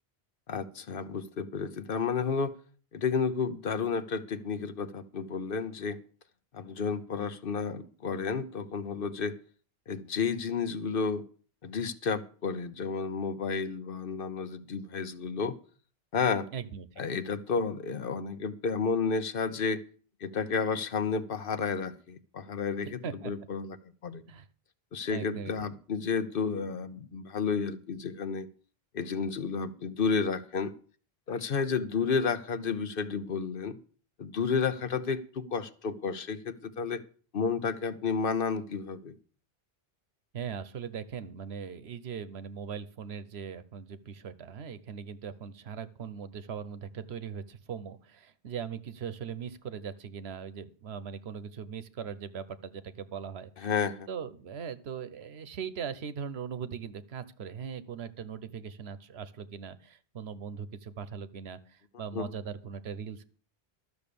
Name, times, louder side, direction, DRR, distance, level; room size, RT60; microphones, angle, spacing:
voice 1, 0.5-2.6 2.9-6.0 6.5-9.3 9.9-11.2 11.6-15.6 16.1-16.5 17.0-19.8 20.2-23.0 23.2-23.8 24.0-24.2 24.9-28.5 28.9-30.7 31.3-33.8 34.2-37.0 37.3-39.1 53.6-54.1 62.1-62.2, left 5 dB, 60° left, 12 dB, 1.0 m, -31 dB
voice 2, 16.5-17.0 22.8-23.3 24.3-24.5 25.1-25.7 40.3-53.7 54.1-63.2, right 7 dB, 90° right, 14 dB, 1.1 m, -40 dB
12.5 x 6.7 x 6.9 m, 0.42 s
omnidirectional pair, 1.0 m